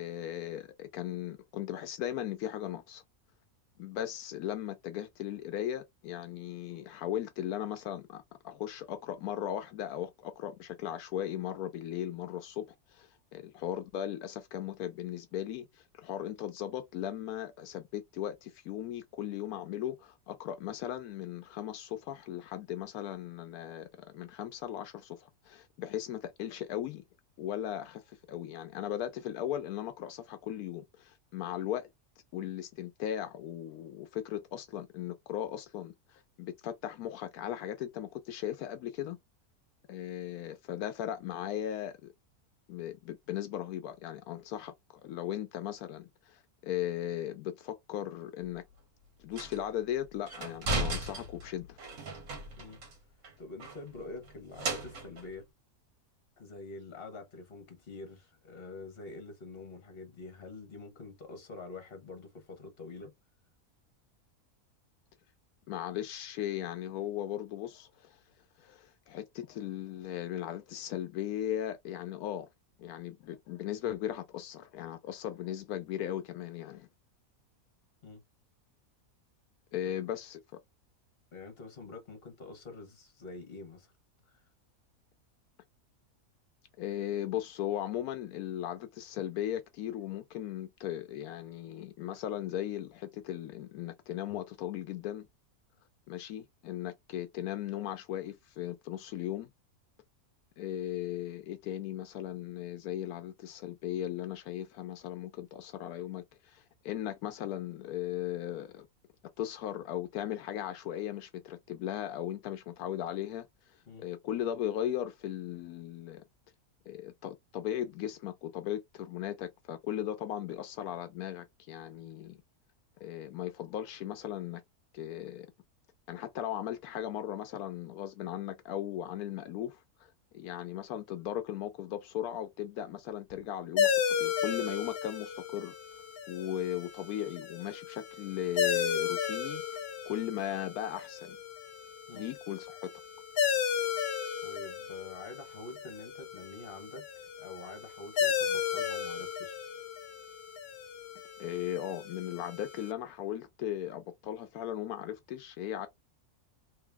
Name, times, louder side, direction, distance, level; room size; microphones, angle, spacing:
voice 1, 0.0-3.0 3.8-27.0 27.4-31.9 32.3-39.2 39.9-42.1 42.7-48.6 49.2-51.8 65.7-68.2 68.6-72.5 72.8-76.9 79.7-80.4 86.8-95.3 96.1-99.5 100.6-108.9 109.4-116.2 116.9-122.4 123.0-124.6 124.9-125.5 126.1-133.9 134.2-135.7 136.3-139.6 140.0-141.4 142.1-142.9 151.4-155.9, left 11 dB, 80° left, 1.0 m, -37 dB
sound 1, 48.4-48.5 49.4-49.6 50.3-52.9 53.2-53.3 53.6-55.3, right 2 dB, 60° right, 1.7 m, -36 dB
voice 2, 53.4-55.5 56.4-63.1 78.0-78.2 81.3-83.9 84.3-84.4 113.9-114.0 142.1-142.3 144.4-147.1 147.4-149.6, left 3 dB, 40° left, 1.5 m, -46 dB
sound 2, 133.8-152.9, left 8 dB, 60° left, 0.7 m, -34 dB
3.3 x 3.0 x 3.4 m
omnidirectional pair, 1.6 m